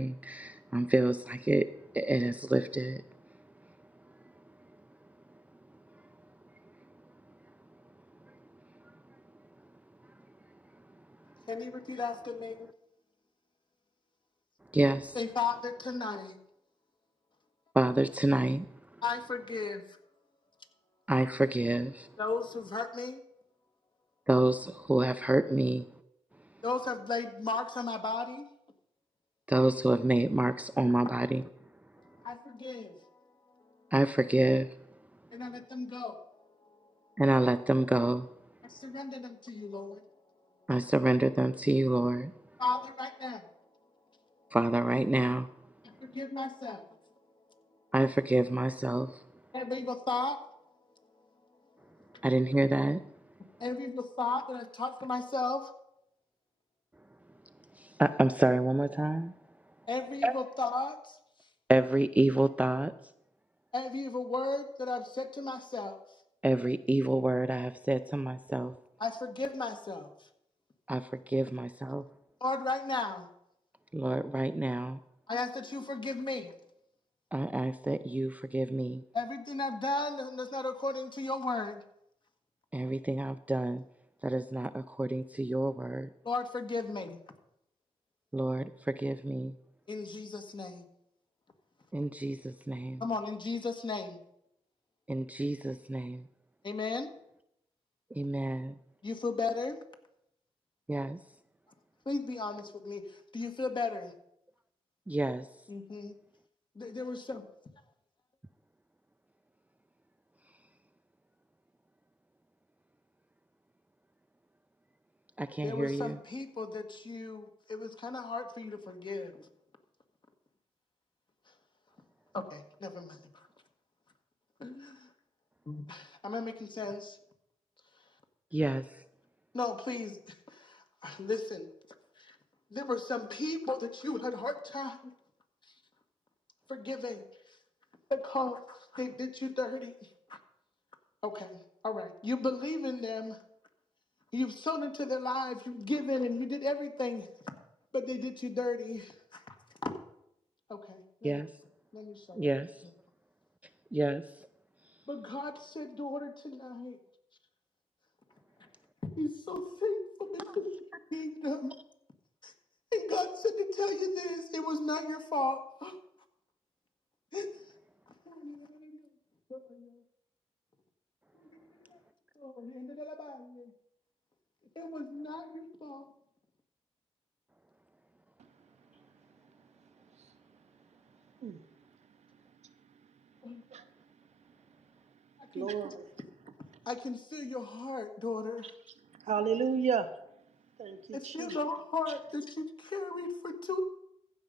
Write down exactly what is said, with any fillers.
um, feels like it, it has lifted. Can you repeat after me? Yes. Say, Father, tonight. Father, tonight. I forgive. I forgive. Those who've hurt me. Those who have hurt me. Those who have laid marks on my body. Those who have made marks on my body. I forgive. I forgive. And I let them go. And I let them go. I surrender them to you, Lord. I surrender them to you, Lord. Father, right now. Father, right now. I forgive myself. I forgive myself. Every evil thought. I didn't hear that. Every evil thought that I've taught for myself. I, I'm sorry, one more time. Every evil thought. Every evil thought. Every evil word that I've said to myself. Every evil word I have said to myself. I forgive myself. I forgive myself. Lord, right now. Lord, right now. I ask that you forgive me. I ask that you forgive me. Everything I've done that's not according to your word. Everything I've done that is not according to your word. Lord, forgive me. Lord, forgive me. In Jesus' name. In Jesus' name. Come on, in Jesus' name. In Jesus' name. Amen. Amen. You feel better? Yes. Please be honest with me. Do you feel better? Yes. Mm-hmm. There, there was some. I can't there hear you. There were some people that you, it was kind of hard for you to forgive. Okay, never mind. Am I making sense? Yes. No, please, listen. There were some people that you had a hard time forgiving because they did you dirty. Okay, all right. You believe in them. You've sown into their lives. You've given and you did everything, but they did you dirty. Okay. Yes. Let me show you. Yes. Yes. But God said, daughter, tonight, He's so thankful that you forgave them. And God said to tell you this, it was not your fault. It was not your fault. I can, Lord. I can feel your heart, daughter. Hallelujah. Thank you, I feel the heart that you carried for too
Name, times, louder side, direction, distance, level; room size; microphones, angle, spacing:
voice 1, 0.0-1.7 1.9-3.0 14.7-15.2 17.7-18.6 21.1-22.1 24.3-25.8 29.5-31.4 33.9-34.7 37.2-38.3 40.7-42.3 44.5-45.5 47.9-49.2 52.2-53.0 57.8-59.3 60.2-60.3 61.7-62.9 66.4-68.7 70.9-72.0 73.9-75.0 77.3-79.0 82.7-83.8 84.2-86.1 88.3-89.5 91.9-93.0 95.1-96.3 98.1-98.8 100.9-101.2 105.1-105.5 115.4-116.2 128.5-128.9 151.2-151.5 152.3-152.7 153.9-154.2, right 1 dB, 10° right, 0.4 m, -28 dB
voice 2, 11.5-12.7 15.1-16.4 19.0-19.8 22.2-23.2 26.6-28.5 32.2-33.0 35.3-36.2 38.6-40.0 42.6-43.4 45.8-46.8 49.5-50.4 53.6-55.7 59.9-61.2 63.7-66.0 69.0-70.1 72.4-73.3 75.3-76.5 79.1-81.8 86.2-87.2 89.9-90.8 93.0-94.2 96.6-97.1 99.0-99.8 102.0-104.1 105.7-106.1 106.7-107.5 115.6-119.3 122.3-123.4 124.6-125.1 125.7-127.2 129.5-131.7 132.2-132.4 132.7-135.0 136.7-137.6 138.1-139.9 140.3-140.4 141.2-141.6 141.8-143.4 144.3-147.3 147.9-149.5 149.8-149.9 150.7-151.4 151.9-152.5 155.1-157.0 159.2-160.8 161.1-161.7 162.4-162.5 162.9-166.0 167.3-167.5 168.3-169.0 169.5-170.0 171.3-171.5 171.8-171.9 172.4-173.7 174.7-176.1 183.4-183.6 185.6-185.7 186.9-188.7 191.1-193.8, left 3 dB, 45° left, 1.4 m, -35 dB
voice 3, 185.5-186.1 189.2-190.1 190.8-191.6, right 7 dB, 75° right, 0.7 m, -32 dB
15.0 x 5.3 x 5.3 m
cardioid pair, 50°, 12 cm